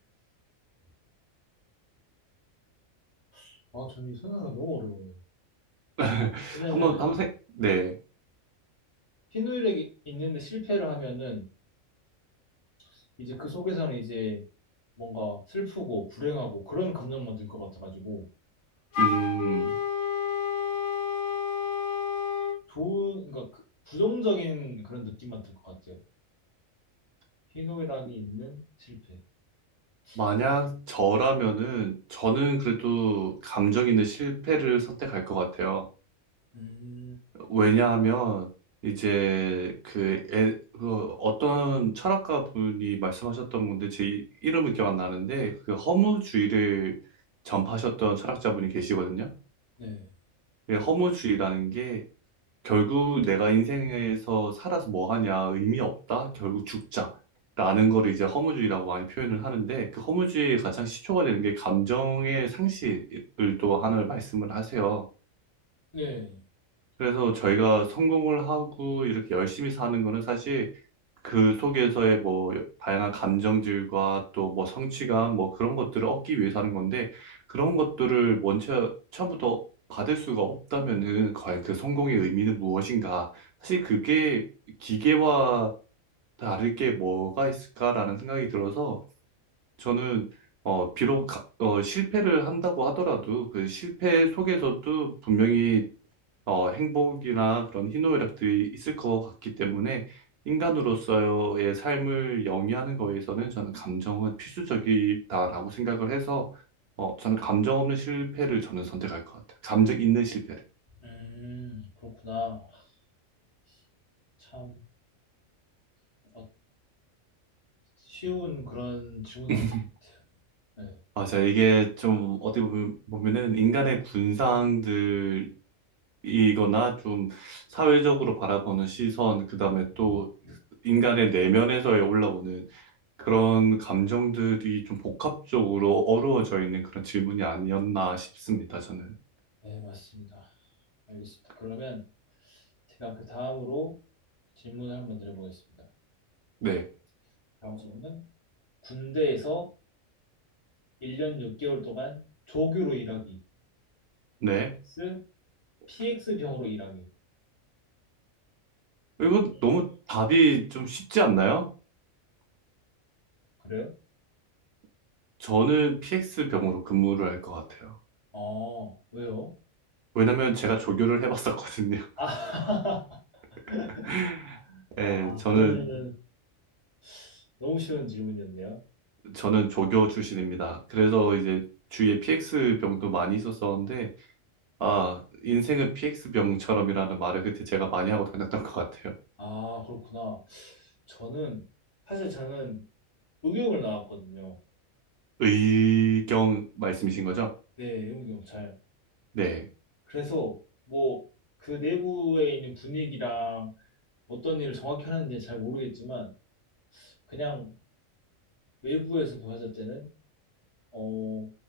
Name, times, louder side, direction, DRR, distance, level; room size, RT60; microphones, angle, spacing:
voice 1, 3.3-5.1 6.5-7.0 9.3-11.5 12.9-14.4 15.0-18.3 22.7-26.0 27.5-29.2 30.1-30.2 36.5-37.2 49.8-50.1 65.9-66.4 111.0-112.8 114.4-114.8 116.3-116.4 118.0-119.6 120.8-121.0 129.6-130.5 139.6-140.5 141.1-142.0 142.4-142.6 143.0-144.0 144.6-145.9 147.6-148.2 148.8-149.7 151.0-152.2 152.5-153.4 155.0-155.2 155.9-157.0 163.6-163.9 168.3-169.5 172.2-173.2 173.5-174.1 174.7-176.1 177.0-178.8 189.4-191.6 192.1-192.8 193.4-194.6 197.8-198.7 200.1-200.6 200.9-201.2 201.6-203.7 204.3-206.3 206.9-207.7 208.8-210.1 210.9-211.5, left 1 dB, 40° left, -3 dB, 0.4 m, -33 dB
voice 2, 6.0-8.0 19.0-19.8 30.2-35.9 37.5-38.5 38.8-47.0 47.4-49.3 50.7-52.0 52.6-57.1 57.6-65.1 67.0-70.7 71.2-79.6 79.9-84.4 84.8-85.7 86.4-89.0 89.8-90.3 90.6-95.9 96.5-100.0 100.5-106.5 107.0-110.6 119.5-119.8 121.2-125.5 126.2-130.3 130.8-132.8 133.2-139.1 146.6-146.8 147.6-147.8 154.4-154.8 159.2-161.7 165.4-167.9 170.1-172.1 174.1-174.6 175.0-175.8 179.2-184.1 184.8-189.1 195.4-197.5 199.3-199.7, right 5 dB, 60° right, 3 dB, 0.7 m, -26 dB
Wind instrument woodwind instrument, 18.9-22.6, left 7 dB, 75° left, 0.9 m, -29 dB
2.5 x 2.1 x 2.3 m, 0.34 s
omnidirectional pair, 1.4 m